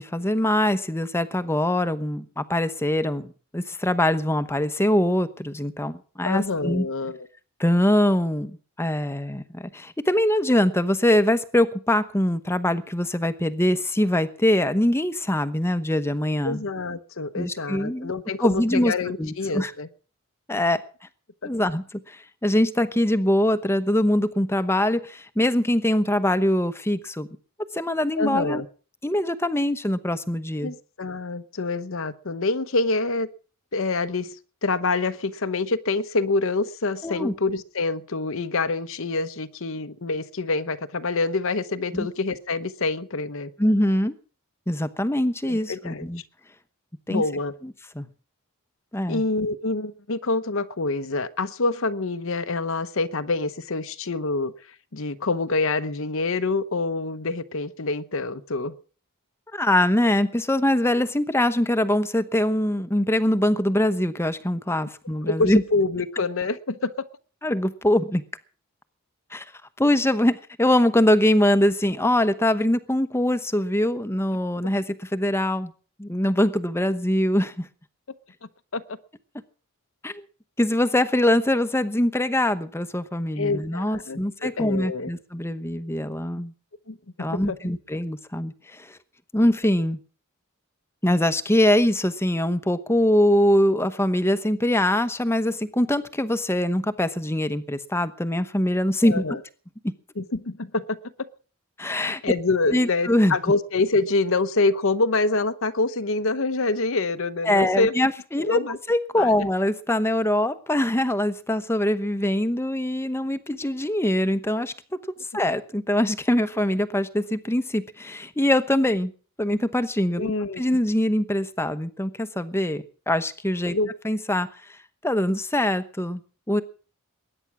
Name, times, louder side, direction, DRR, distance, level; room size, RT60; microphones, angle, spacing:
voice 1, 0.0-6.8 7.6-16.6 17.3-18.1 18.4-18.9 19.2-19.7 20.5-20.8 21.4-27.3 27.7-28.6 29.0-30.7 37.0-37.3 41.9-42.1 43.6-44.1 44.7-46.2 47.1-47.2 47.6-48.1 48.9-49.2 59.5-65.6 67.4-68.2 69.3-69.4 69.8-75.7 76.0-77.7 80.0-80.2 80.6-86.5 87.2-89.0 89.3-90.0 91.0-99.2 99.8-99.9 101.8-102.2 102.7-103.3 107.4-108.6 108.9-114.7 115.3-119.1 119.4-120.3 120.6-123.8 124.0-124.5 125.0-126.2 126.5-126.6, left 1 dB, 10° left, 12 dB, 1.0 m, -23 dB
voice 2, 6.2-7.3 16.4-19.9 21.4-21.5 28.2-28.7 30.6-33.3 33.7-34.3 34.6-43.5 45.5-46.1 47.1-47.5 49.1-54.5 54.9-58.7 65.2-66.9 78.7-78.8 83.4-85.1 86.9-87.0 87.3-87.6 99.0-99.4 100.2-101.0 102.2-107.9 108.4-108.8 109.2-109.3 120.2-120.6 123.7-123.9, left 3 dB, 60° left, 11 dB, 0.9 m, -26 dB
21.0 x 9.9 x 6.1 m, 0.40 s
head